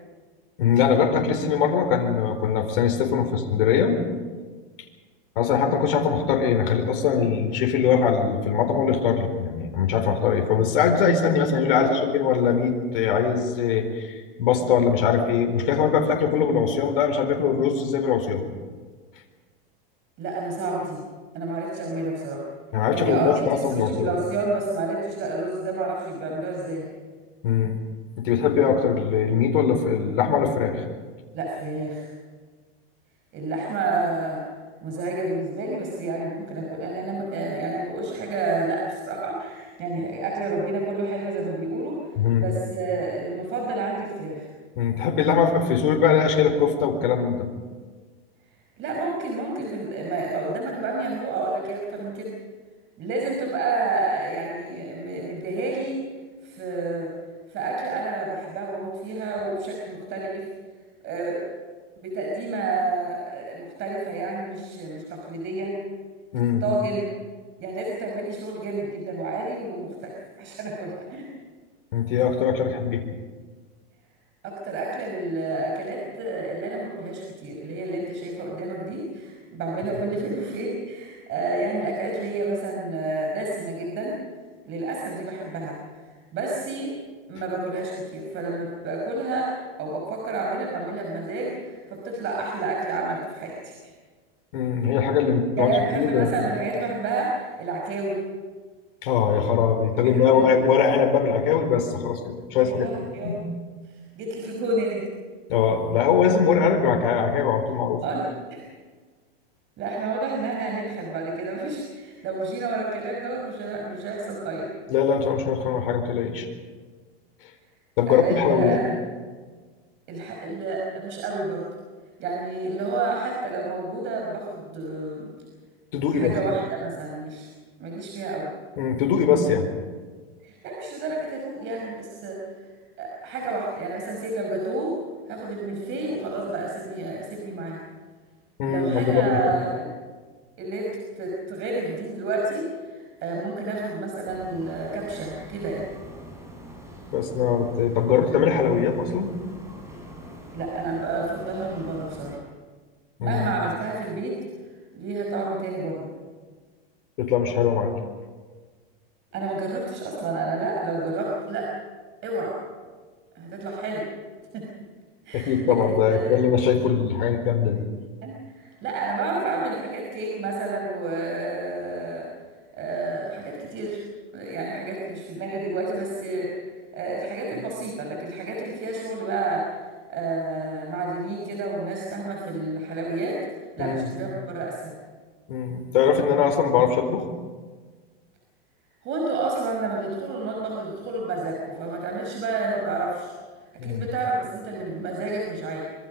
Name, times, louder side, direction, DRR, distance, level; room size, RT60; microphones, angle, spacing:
voice 1, 0.6-4.0 5.4-18.4 22.7-24.1 27.4-27.8 28.2-30.8 42.2-42.5 44.8-47.5 66.3-66.6 71.9-73.0 79.8-79.9 94.5-96.3 99.0-102.9 103.2-103.4 105.5-108.0 114.9-116.5 118.0-118.8 125.9-126.3 128.8-129.7 138.6-139.4 147.1-149.3 153.2-153.4 157.2-157.9 165.3-167.8 183.8-184.1 185.5-187.3 193.8-194.0, left 7 dB, 65° left, 3 dB, 4.4 m, -21 dB
voice 2, 11.8-12.1 20.2-21.0 21.3-22.4 22.9-26.9 31.3-32.1 33.3-34.4 34.8-44.5 48.8-52.3 53.0-56.0 56.4-57.1 57.5-60.5 61.0-61.4 62.0-65.8 66.6-67.1 67.6-71.3 74.4-84.2 84.7-86.1 86.3-86.9 87.3-93.8 95.6-98.2 100.0-100.5 102.6-103.4 104.2-105.1 108.0-108.6 109.8-114.7 118.1-118.9 120.1-121.7 122.2-125.3 126.1-127.5 127.8-128.5 130.4-132.7 133.0-135.0 135.3-137.8 138.7-139.9 140.6-145.9 150.5-152.4 153.2-154.3 154.9-156.1 159.3-161.8 162.2-162.6 163.3-164.1 164.5-164.7 165.2-166.4 168.2-172.3 172.7-174.0 174.3-185.0 189.0-193.3 193.8-195.8, right 3 dB, 40° right, -1 dB, 5.4 m, -29 dB
sound 1, 144.3-152.4, right 1 dB, 10° right, 6.9 m, -43 dB
25.5 x 24.0 x 5.4 m, 1.4 s
supercardioid pair, 130°, 30 cm